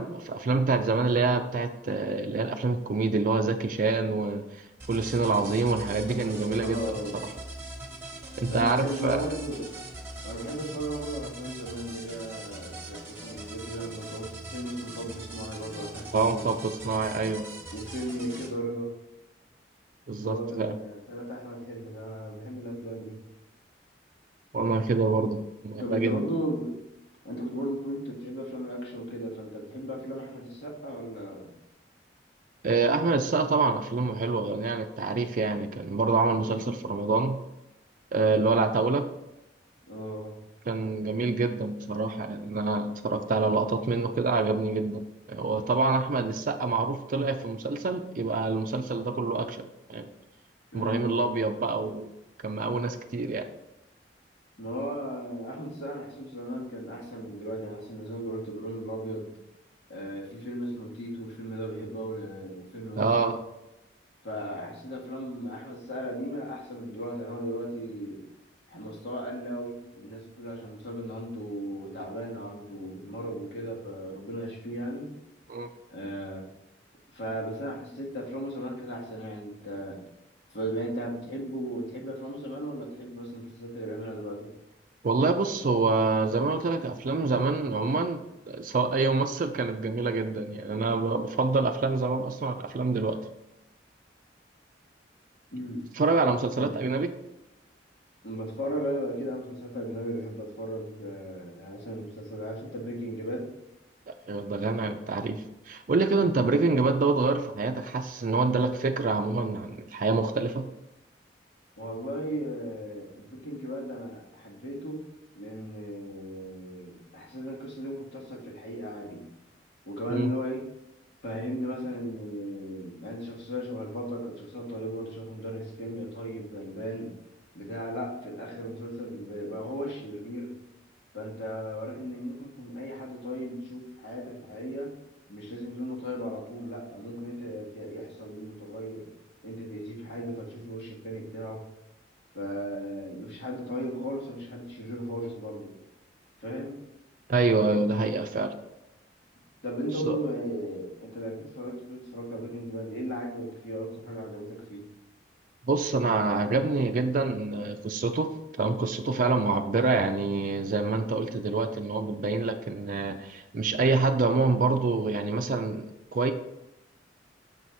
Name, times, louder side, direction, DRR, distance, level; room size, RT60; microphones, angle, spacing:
voice 1, 0.0-6.8 8.4-9.2 16.1-17.4 20.1-20.8 24.5-25.4 25.6-26.3 32.6-37.4 38.1-39.0 40.7-45.0 45.3-49.6 49.9-50.1 50.7-52.1 52.4-53.5 63.0-63.3 75.5-75.7 85.0-93.2 95.9-97.1 104.3-110.7 120.1-120.3 147.3-148.5 150.0-150.2 155.7-158.3 158.6-166.3, right 3 dB, 50° right, 7 dB, 0.4 m, -26 dB
sound 1, 4.8-18.5, right 1 dB, 15° right, 1.2 m, -42 dB
voice 2, 6.4-7.2 8.5-9.7 10.2-16.4 17.7-18.9 20.2-23.2 25.2-25.3 25.7-26.7 27.2-31.5 36.4-36.8 39.9-40.4 50.7-51.3 54.6-59.3 59.9-63.4 64.2-68.2 68.7-75.1 75.9-76.5 77.1-80.0 80.5-84.5 95.5-95.8 96.6-96.8 98.2-103.5 111.8-115.0 115.3-119.2 119.8-120.7 121.2-127.1 127.5-130.5 131.1-134.9 135.3-139.1 139.4-141.7 142.3-145.7 146.4-146.8 149.6-154.9, equal, 70° left, -2 dB, 1.7 m, -36 dB
6.9 x 4.2 x 4.6 m, 0.91 s
head